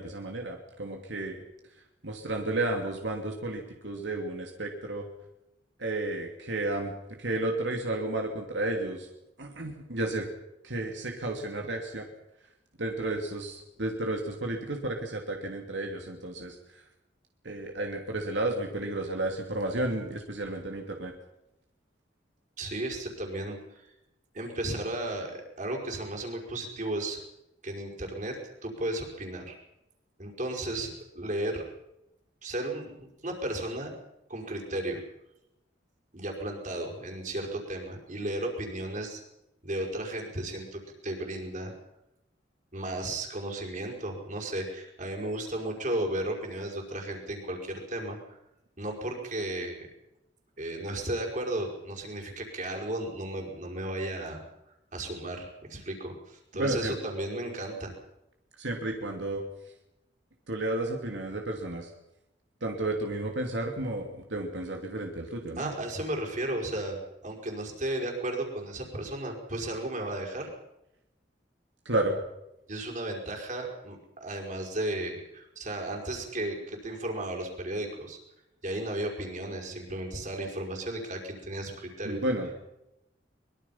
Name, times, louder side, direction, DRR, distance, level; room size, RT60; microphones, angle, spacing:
voice 1, 0.0-1.4 2.0-5.1 5.8-9.1 9.4-10.3 10.6-12.1 12.8-16.8 17.4-21.1 56.6-57.0 58.6-59.4 60.5-61.9 62.6-65.7 71.8-72.2 82.0-82.5, right 2 dB, 80° right, 2 dB, 2.8 m, -32 dB
voice 2, 22.6-23.9 24.3-27.2 27.6-29.6 30.2-31.6 32.4-33.9 34.3-35.0 36.1-39.2 39.6-41.7 42.7-48.4 48.8-49.9 50.6-54.4 54.9-57.9 65.6-70.5 72.7-78.2 78.6-82.2, right 1 dB, 45° right, 1 dB, 5.4 m, -34 dB
24.0 x 22.0 x 5.8 m, 0.87 s
head